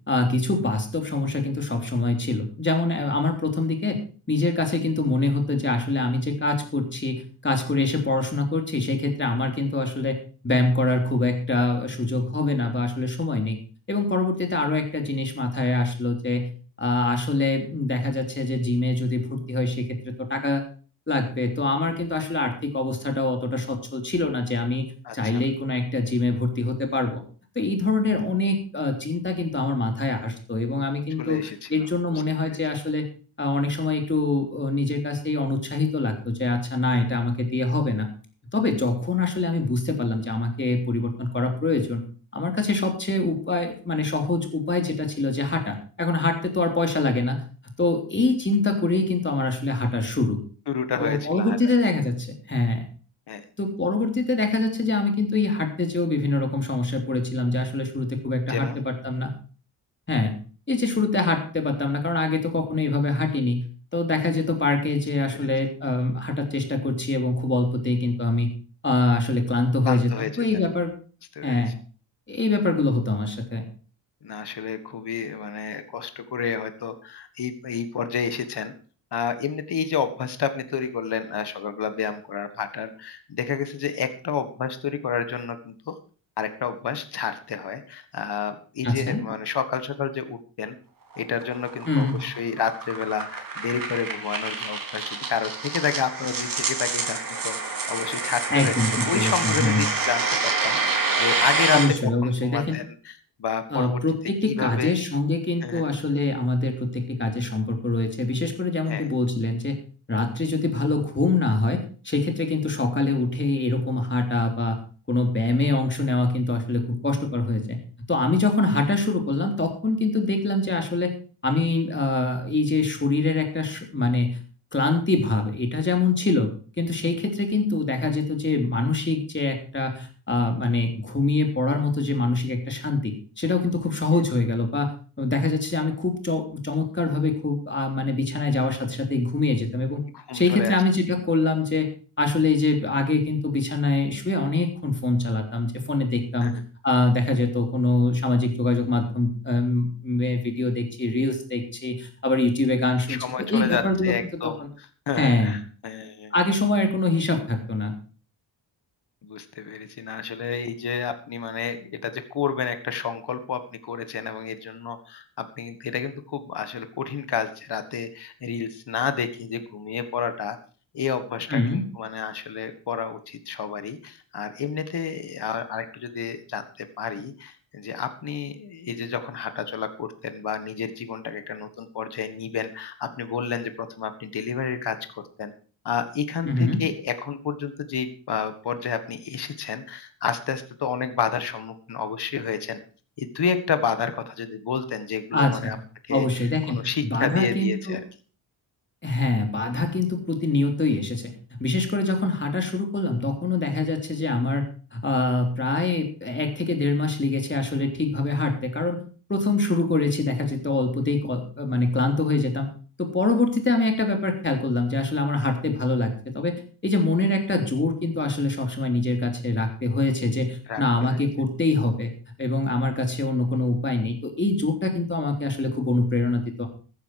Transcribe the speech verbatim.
আ কিছু বাস্তব সমস্যা কিন্তু সবসময় ছিল। যেমন অ্যা আমার প্রথম দিকে নিজের কাছে কিন্তু মনে হতো যে আসলে আমি যে কাজ করছি, কাজ করে এসে পড়াশোনা করছি, সেক্ষেত্রে আমার কিন্তু আসলে ব্যায়াম করার খুব একটা সুযোগ হবে না বা আসলে সময় নেই। এবং পরবর্তীতে আরো একটা জিনিস মাথায় আসলো যে আ আসলে উম দেখা যাচ্ছে যে জিমে যদি ভর্তি হই সেক্ষেত্রে তো টাকা লাগবে। তো আমার কিন্তু আসলে আর্থিক অবস্থাটাও অতটা সচ্ছল ছিল না যে আমি আচ্ছা। চাইলেই কোনো একটা জিমে ভর্তি হতে পারব। তো এই ধরনের অনেক আ চিন্তা কিন্তু আমার মাথায় আসতো এবং আমি কিন্তু চলে এসেছিল। এর জন্য মনে বুঝতে হয় যে পেরেছি। আসলে আ অনেক সময় একটু ও নিজের কাছেই অনুৎসাহিত লাগতো যে আচ্ছা না এটা আমাকে দিয়ে হবে না। তবে যখন আসলে আমি বুঝতে পারলাম যে আমাকে পরিবর্তন করা প্রয়োজন, আমার কাছে সবচেয়ে উপায় মানে সহজ উপায় যেটা ছিল যে হাঁটা। এখন হাঁটতে তো আর পয়সা লাগে না। তো এই চিন্তা করেই কিন্তু আমার আসলে হাঁটা শুরু। শুরুটা তো হয়েছিল পরবর্তীতে হাঁটার। দেখা যাচ্ছে হ্যাঁ। হ্যাঁ, তো পরবর্তীতে দেখা যাচ্ছে যে আমি কিন্তু এই হাঁটতে যেয়েও বিভিন্ন রকম সমস্যায় পড়েছিলাম যে আসলে শুরুতে খুব একটা যেমন? হাঁটতে পারতাম না। হ্যাঁ, এই যে শুরুতে হাঁটতে পারতাম না। কারণ আগে তো কখনো এভাবে হাঁটিনি। তো দেখা যেত পার্কে যেয়ে বুঝতে আসলে পেরেছি। আম হাঁটার চেষ্টা করছি এবং খুব অল্পতেই কিন্তু আমি আ আসলে ক্লান্ত হয়ে ক্লান্ত যেতাম। হয়ে তো এই যেতেন। ব্যাপার বুঝতে হ্যাঁ, পেরেছি। এই ব্যাপারগুলো হতো আমার সাথে। না আসলে খুবই মানে কষ্ট করে হয়তো এই এই পর্যায়ে এসেছেন। আ এমনিতে এই যে অভ্যাসটা আপনি তৈরি করলেন আ সকালবেলা ব্যায়াম করার, হাঁটার। দেখা গেছে যে একটা অভ্যাস তৈরি করার জন্য কিন্তু আরেকটা অভ্যাস ছাড়তে হয়। আ এই যে আচ্ছা। মানে সকাল, সকাল যে উঠতেন এটার জন্য কিন্তু হুম, অবশ্যই রাত্রেবেলা দেরি করে ঘুমানোর যে অভ্যাস যদি কারো থেকে থাকে, আপনার যদি থেকে থাকে এটা আপনি তো অবশ্যই ছাড়তে একদম হয়েছে। তো ঠিক ওই বলেছেন। সম্পর্কে যদি হ্যাঁ, একটু জানতে পারতাম যে আগে রাতে অবশ্যই, কখন অবশ্যই। দেখেন ঘুমাতেন বা আ পরবর্তীতে প্রত্যেকটি কিভাবে কাজের সঙ্গে কিন্তু হ্যাঁ, আসলে আমাদের প্রত্যেকটি কাজের সম্পর্ক রয়েছে। বিশেষ করে যেমনটি হ্যাঁ, বলছিলেন যে, রাত্রে যদি ভালো ঘুম না হয়, সেক্ষেত্রে কিন্তু সকালে উঠে এরকম হাঁটা বা কোনো ব্যায়ামে অংশ নেওয়া কিন্তু আসলে খুব কষ্টকর হয়ে যায়। তো আমি যখন হাঁটা শুরু করলাম, তখন কিন্তু দেখলাম যে আসলে আমি আ এই যে শরীরের একটা স মানে ক্লান্তি ভাব, এটা যেমন ছিল, কিন্তু সেই ক্ষেত্রে কিন্তু দেখা যেত যে মানসিক যে একটা আ মানে ঘুমিয়ে পড়ার মতো যে মানসিক একটা শান্তি, সেটাও কিন্তু খুব সহজ হ্যাঁ, হয়ে গেল বা দেখা যাচ্ছে যে আমি খুব চ চমৎকারভাবে খুব আ মানে বিছানায় যাওয়ার সাথে, সাথেই ঘুমিয়ে যেতাম এবং ঘুম সেই চলে ক্ষেত্রে আমি আসতো। যেটা করলাম যে আসলে এই যে আগে কিন্তু বিছানায় শুয়ে অনেকক্ষণ ফোন চালাতাম যে ফোনে দেখতাম হ্যাঁ, আ দেখা যেত কোনো সামাজিক যোগাযোগ মাধ্যম আম মে ভিডিও দেখছি, রিলস দেখছি, আবার YouTube এ গান শুনছি। তো সময় এই চলে যাচ্ছে ব্যাপারগুলো কিন্তু একদম। তখন হ্যাঁ, হ্যাঁ। আগে সময়ের কোনো হিসাব থাকতো না। বুঝতে পেরেছি। না আসলে এই যে আপনি মানে এটা যে করবেন একটা সংকল্প আপনি করেছেন এবং এর জন্য আপনি কিন্তু এটা কিন্তু খুব আসলে কঠিন কাজ যে রাতে রিলস না দেখে যে ঘুমিয়ে পড়াটা, এই অভ্যাসটা হুম, কিন্তু মানে আসলে করা উচিত সবারই। আর এমনিতে আ আরেকটু যদি জানতে পারি যে আপনি এই যে যখন হাঁটাচলা করতেন বা নিজের জীবনটাকে একটা নতুন পর্যায়ে নিবেন, আপনি বললেন যে প্রথম এ আপনি ডেলিভারির কাজ করতেন। আ এখান হু, হু। থেকে এখন পর্যন্ত যেই আ পর্যায়ে আপনি এসেছেন, আস্তে, আস্তে তো অনেক বাধার সম্মুখীন অবশ্যই হয়েছেন। এই দুই এক টা বাধার কথা যদি বলতেন যেগুলো মানে আচ্ছা, আপনাকে অবশ্যই। দেখেন কোন শিক্ষা বাধা দিয়ে কিন্তু দিয়েছে আরকি। হ্যাঁ, বাধা কিন্তু প্রতিনিয়তই এসেছে। বিশেষ করে যখন হাঁটা শুরু করলাম, তখনও দেখা যাচ্ছে যে আমার আ প্রায় এক থেকে দেড় মাস লেগেছে আসলে ঠিকভাবে হাঁটতে। কারণ প্রথম শুরু করেছি দেখা যেত অল্পতেই ক মানে ক্লান্ত হয়ে যেতাম। তো পরবর্তীতে আমি একটা ব্যাপার খেয়াল করলাম যে আসলে আমার হাঁটতে ভালো লাগছে। তবে এই যে মনের একটা জোর কিন্তু আসলে সবসময় নিজের কাছে রাখতে হয়েছে যে, না রাখতে আমাকে হয়েছে। করতেই হবে এবং আমার কাছে অন্য কোনো উপায় নেই। তো এই জোরটা কিন্তু আমাকে আসলে খুব অনুপ্রেরণা দিত।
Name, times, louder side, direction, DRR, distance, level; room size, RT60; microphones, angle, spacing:
voice 1, 0.1-4.0 4.3-10.2 10.4-13.6 13.9-16.5 16.8-20.6 21.1-24.8 25.1-27.2 27.6-33.0 33.4-38.1 38.5-42.0 42.3-47.4 47.8-50.4 51.0-52.9 53.6-59.3 60.1-60.4 60.7-63.7 63.9-68.5 68.8-70.9 71.4-71.7 72.3-73.6 88.8-89.2 91.9-92.3 98.5-99.8 101.7-102.8 103.7-109.8 110.1-114.8 115.1-117.8 118.1-121.1 121.4-124.4 124.7-126.5 126.8-134.9 135.2-140.0 140.3-141.9 142.2-146.5 146.8-153.2 153.5-154.1 154.6-154.7 155.2-155.5 156.3-157.9 171.5-171.9 186.4-186.8 195.3-195.8 196.1-198.0 199.0-204.6 204.9-209.0 209.3-212.7 213.0-216.5 216.8-222.1 222.4-226.7, left 3 dB, 25° left, 4 dB, 3.5 m, -24 dB
voice 2, 25.0-25.5 31.2-32.6 50.7-51.9 53.3-53.5 58.5-58.8 69.8-70.6 71.3-71.6 74.2-78.7 79.1-86.0 86.4-90.8 91.2-98.7 99.1-101.8 102.2-103.1 103.4-104.0 104.5-104.9 105.6-105.8 108.9-109.1 140.1-140.8 146.4-146.6 153.1-156.3 159.2-170.6 170.9-185.5 185.9-192.8 193.2-195.8 196.1-198.0 220.7-221.2, left 7 dB, 60° left, 10 dB, 1.7 m, -30 dB
sound 1, 91.1-101.9, right 4 dB, 45° right, 3.4 m, -27 dB
14.5 x 10.5 x 4.8 m, 0.38 s
wide cardioid pair, 120°, 46 cm